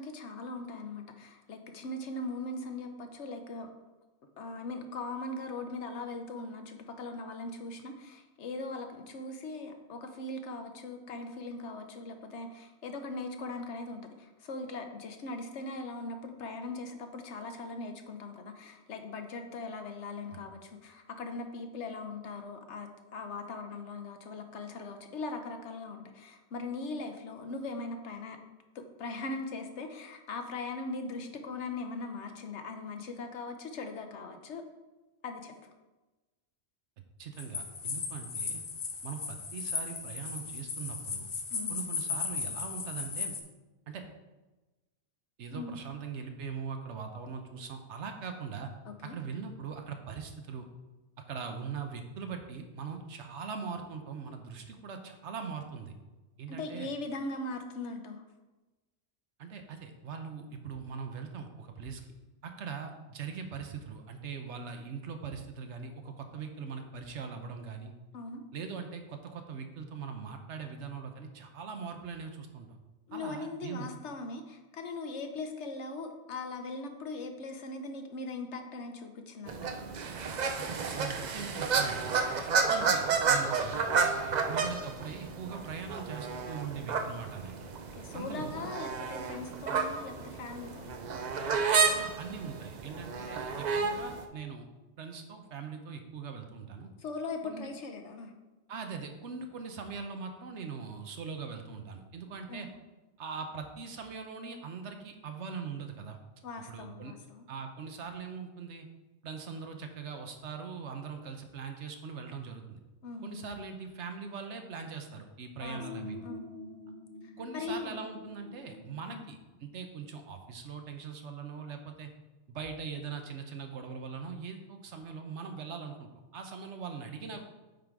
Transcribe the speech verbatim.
చాలా ఉంటాయన్నమాట. లైక్ చిన్న చిన్న మూమెంట్స్ అని చెప్పొచ్చు. లైక్ ఆహ్, ఐ మీన్ కామన్‌గా రోడ్ మీద అలా వెళ్తూ ఉన్నా, చుట్టుపక్కల ఉన్న వాళ్ళని చూషినా, ఏదో వాళ్ళకి చూసి ఒక ఫీల్ కావచ్చు, కైండ్ ఫీలింగ్ కావచ్చు, లేకపోతే ఏదో ఒకటి నేర్చుకోవడానికి అనేది ఉంటది. సో, ఇట్లా జస్ట్ నడిస్తేనే ఎలా ఉన్నప్పుడు ప్రయాణం చేసేటప్పుడు చాలా చాలా నేర్చుకుంటాం కదా! లైక్ బడ్జెట్‌తో ఎలా వెళ్ళాలని కావచ్చు, అక్కడున్న పీపుల్ ఎలా ఉంటారో, ఆహ్, ఆ వాతావరణంలో కావచ్చు, వాళ్ళ కల్చర్ కావచ్చు, ఇలా రకరకాలుగా ఉంటాయి. మరి నీ లైఫ్‌లో నువ్వేమైనా ప్రయాణ తు ప్రయాణం చేస్తే, ఆ ప్రయాణం నీ దృష్టికోణాన్ని ఏమన్నా మార్చిందా? అది మంచిగా కావచ్చు, చెడుగా కావచ్చు. అది చెప్పు. ఖచ్చితంగా. ఎందుకు అంటే, మనం ప్రతిసారి ప్రయాణం చేస్తున్నప్పుడు హ్మ్. కొన్ని కొన్ని సార్లు ఎలా ఉంటదంటే, అంటే ఏదో హ్మ్. ప్రశాంతంగా ఎళ్ళిపోయాము, అక్కడ వాతావరణం చూసాం అలా కాకుండా, ఓకే. అక్కడ వెళ్ళినప్పుడు అక్కడ పరిస్థితులు, అక్కడ ఉన్న వ్యక్తులు బట్టి మనం చాలా మారుతుంటాం. మన దృష్టి కూడా చాలా మారుతుంది. అంటే ఏంటంటే ఏ విధంగా మారుతుందంటావు? అంటే అదే. వాళ్ళు ఇప్పుడు మనం వెళ్తాం ఒక ప్లేస్‌కి. అక్కడ జరిగే పరిస్థితులు అంటే వాళ్ళ ఇంట్లో పరిస్థితులు గాని, ఒక కొత్త వ్యక్తులు మనకు పరిచయాలు అవ్వడం గాని, అవును. లేదు అంటే కొత్త కొత్త వ్యక్తులతో మనం మాట్లాడే విధానంలో కానీ చాలా మార్పులనేవి చూస్తుంటాం. అలా నువ్వనింది నేను వాస్తవమే. కానీ నువ్వు ఏ ప్లేస్‌కెళ్ళావు? అలా వెళ్ళినప్పుడు ఏ ప్లేస్ అనేది నీకు మీద ఇంపాక్ట్ అనేది చూపిచ్చిందనమాట? అంటే ముఖ్యంగా చెప్పాలంటే నేను, నేను సోలో‌గా ఎక్కువగా ప్రయాణాలు చేస్తూ ఉండే వ్యక్తినమాట నేను. ఓకే. అందులో సోలోగా లేకపోతే ఫ్రెండ్స్‌తోనా? లేకపోతే ఫ్యామిలీతోనా? ఆ! అన్నీ ఉంటాయి. ఏంటంటే ఎక్కువగా నేను ఫ్రెండ్స్‌తో, ఫ్యామిలీతో ఎక్కువగా వెళ్తూ ఉంటాను. సోలో ఎప్పుడు కొన్ని ట్రై చేయలేదా? ఆ! అదే అదే. కొన్ని కొన్ని సమయాల్లో మాత్రం నేను సోలోగా వెళ్తూ ఉంటాను. ఎందుకు అంటే హుహు. ఆహ్, ప్రతి సమయంలోని అందరికి అవ్వాలని ఉండదు కదా! ఇప్పుడు వాస్తవం. కొన్ వాస్తవం. ఆహ్, కొన్ని సార్లు ఏముంటుంది ఫ్రెండ్స్ అందరూ చక్కగా వస్తారు. అందరం కలిసి ప్లాన్ చేసుకొని వెళ్ళడం జరుగుతుంది. హ్మ్. కొన్నిసార్లు ఏంటి ఫ్యామిలీ వాళ్ళే ప్లాన్ చేస్తారు. ఈ వాస్తవం. ప్రయాణాలవిని. హ్మ్. కొన్ని మరి సార్లు ఎలా ఉంటుందంటే మనకి అంటే కొంచెం ఆఫీస్‌లో టెన్షన్స్ వల్లనో, లేపోతే బయట ఏదైనా చిన్న చిన్న గొడవల వల్లనో ఏదో ఒక సమయంలో మనం వెళ్ళాలనుకుంటాం. ఆ సమయంలో వాళ్ళని అడిగినా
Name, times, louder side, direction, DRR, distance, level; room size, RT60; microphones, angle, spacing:
voice 1, 0.0-3.7 4.4-28.4 28.7-34.6 35.2-35.5 41.5-41.8 45.5-45.8 48.8-49.2 56.5-58.2 68.1-68.4 73.1-79.8 87.9-90.9 97.0-98.3 102.5-102.7 106.4-107.5 113.0-113.5 115.6-116.4 117.2-118.0 119.1-119.3, left 3 dB, 75° left, 6 dB, 1.1 m, -40 dB
voice 2, 37.2-38.6 39.0-41.3 41.7-43.3 43.9-44.0 45.4-48.7 49.0-50.7 51.3-55.9 56.4-56.9 59.4-62.0 62.4-67.9 68.5-72.8 73.1-73.9 80.6-82.2 82.7-87.6 88.1-88.6 91.8-94.7 95.0-96.9 97.4-97.7 98.7-102.7 103.2-106.2 106.7-107.1 107.5-108.9 109.2-112.8 113.2-116.3 117.4-122.1 122.5-127.4, right 5 dB, 75° right, 5 dB, 1.1 m, -41 dB
sound 1, 37.4-43.4, left 5 dB, 50° left, 1.0 m, -36 dB
sound 2, 79.5-94.2, right 5 dB, 50° right, 0.5 m, -31 dB
sound 3, 115.7-118.9, left 2 dB, 30° left, 2.1 m, -45 dB
8.7 x 3.7 x 4.6 m, 1.1 s
omnidirectional pair, 1.2 m